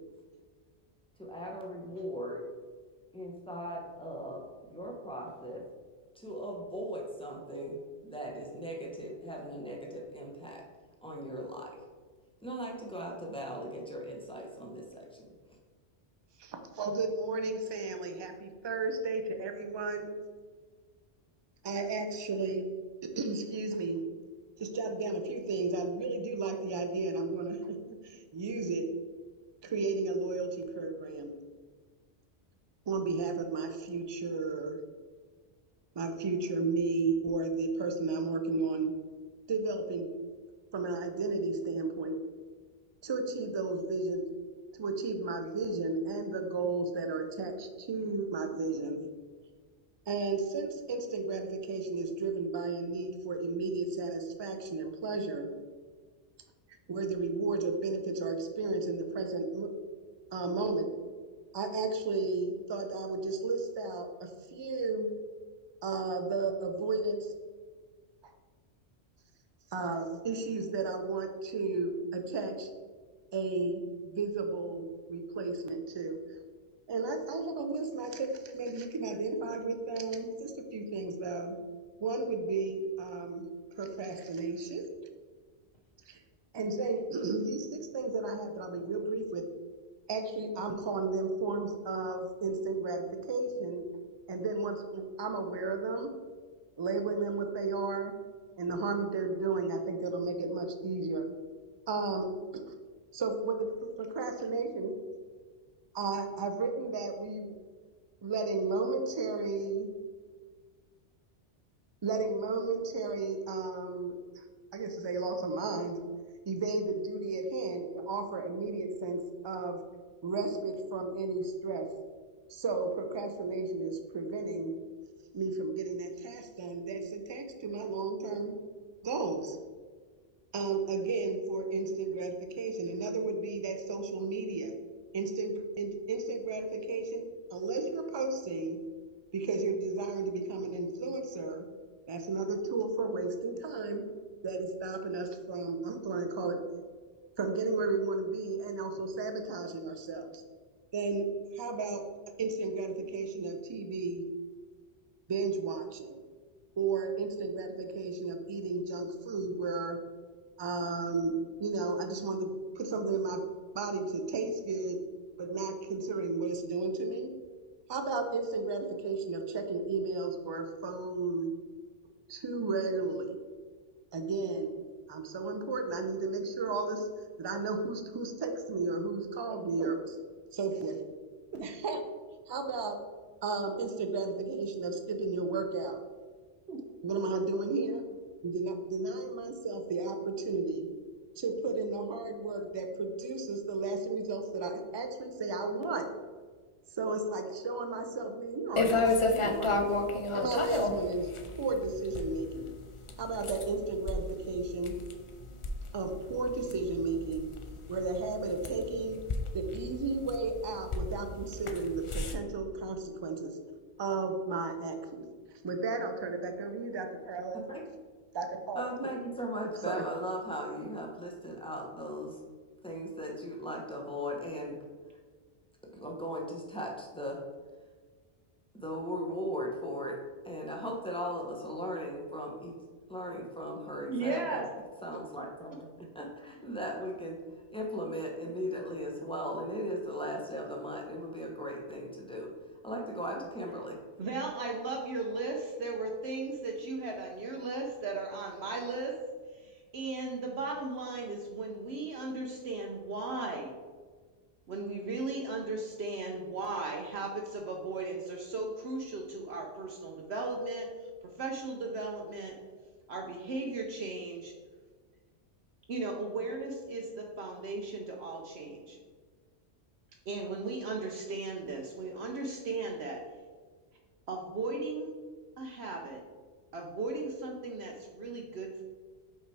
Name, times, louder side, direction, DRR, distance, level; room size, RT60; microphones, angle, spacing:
voice 1, 1.2-2.4 3.1-5.7 6.1-7.8 8.0-10.6 11.0-11.7 12.4-15.3 217.5-217.8 218.7-222.4 222.8-224.7 225.9-227.4 228.7-232.8 233.1-234.6 235.0-235.7 236.1-237.4 237.7-242.5 242.8-244.0, equal, 5° left, -2 dB, 0.9 m, -38 dB
voice 2, 16.4-20.1 21.6-22.7 23.0-24.0 24.6-28.8 29.6-31.3 32.9-34.8 36.0-38.9 39.5-40.1 40.7-42.2 43.0-44.2 44.7-49.1 50.1-55.5 56.9-59.7 60.3-60.9 61.5-65.1 65.8-67.3 68.2-68.3 69.7-72.7 73.3-73.8 74.1-76.2 76.9-81.5 82.0-83.4 83.8-84.8 86.1-86.2 86.5-89.4 90.1-93.8 94.3-96.1 96.8-98.1 98.6-101.3 101.9-102.7 103.1-103.7 104.0-104.9 105.9-107.5 108.2-109.9 112.0-114.4 114.7-116.0 116.5-119.8 120.2-121.9 122.5-124.7 125.3-128.5 129.0-129.6 130.5-134.7 135.1-137.2 137.5-138.8 139.3-141.6 142.1-144.0 144.4-146.6 147.4-150.4 150.9-151.3 151.5-152.0 152.4-154.2 155.3-156.2 156.8-160.0 160.6-162.5 162.8-163.4 163.7-165.0 165.4-167.3 167.9-171.5 172.3-173.4 174.1-174.7 175.1-177.1 177.4-180.0 180.5-181.0 181.6-182.0 182.5-183.0 183.4-186.0 187.0-188.0 188.4-190.9 191.4-196.1 197.0-200.0 200.3-201.3 201.6-202.7 203.2-205.0 205.9-207.5 207.9-209.2 209.5-213.6 214.0-215.2 215.6-217.6 218.3-219.1 219.9-220.0, right 3 dB, 35° right, 6 dB, 0.5 m, -33 dB
sound 1, 198.8-212.3, left 3 dB, 45° left, 0.4 m, -33 dB
voice 3, 234.1-234.7 235.1-235.2 244.2-249.1 249.5-253.7 254.7-260.9 261.4-262.5 263.1-264.5 265.9-269.0 270.3-273.2 274.3-275.1 275.6-276.2 276.7-278.8, right 3 dB, 70° right, 1 dB, 1.0 m, -36 dB
5.7 x 4.5 x 4.7 m, 1.5 s
omnidirectional pair, 1.2 m